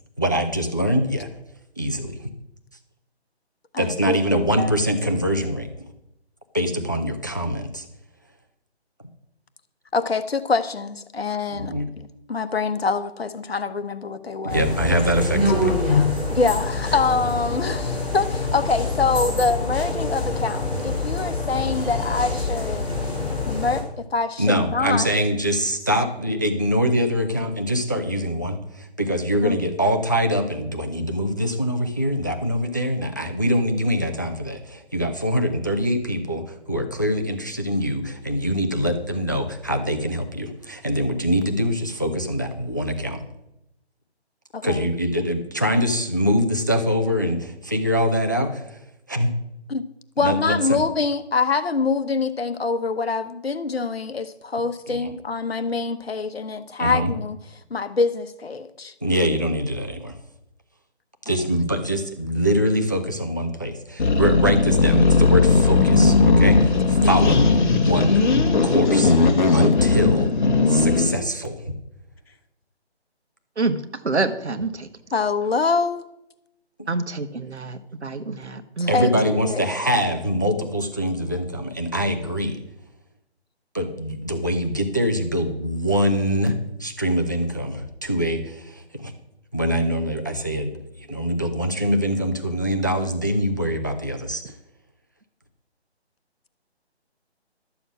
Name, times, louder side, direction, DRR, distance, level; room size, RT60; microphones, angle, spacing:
voice 1, 0.2-1.3 1.8-2.3 3.8-5.7 6.5-7.9 11.5-11.9 14.4-15.9 24.4-43.2 44.6-48.8 49.1-49.3 50.2-50.8 54.9-55.0 56.8-57.1 59.0-60.2 61.3-68.3 68.6-69.2 69.5-70.3 70.7-71.7 76.8-76.9 78.9-82.6 83.7-89.1 89.5-94.4, equal, 20° left, 7 dB, 0.5 m, -24 dB
voice 2, 3.7-4.7 9.9-11.7 12.3-14.6 16.3-22.9 23.5-25.1 29.4-29.6 44.5-44.9 49.7-49.8 50.2-57.4 57.7-58.9 75.1-76.1 78.8-79.1 79.4-79.6, left 4 dB, 65° left, 10 dB, 1.1 m, -25 dB
sound 1, 14.5-23.8, left 3 dB, 5° right, 2.3 m, -25 dB
sound 2, 64.0-71.2, left 3 dB, 45° left, 1.5 m, -17 dB
voice 3, 74.0-74.9 76.9-78.9, right 3 dB, 80° right, 9 dB, 1.4 m, -26 dB
12.5 x 7.1 x 6.0 m, 0.84 s
figure-of-eight pair, 155°, 33 cm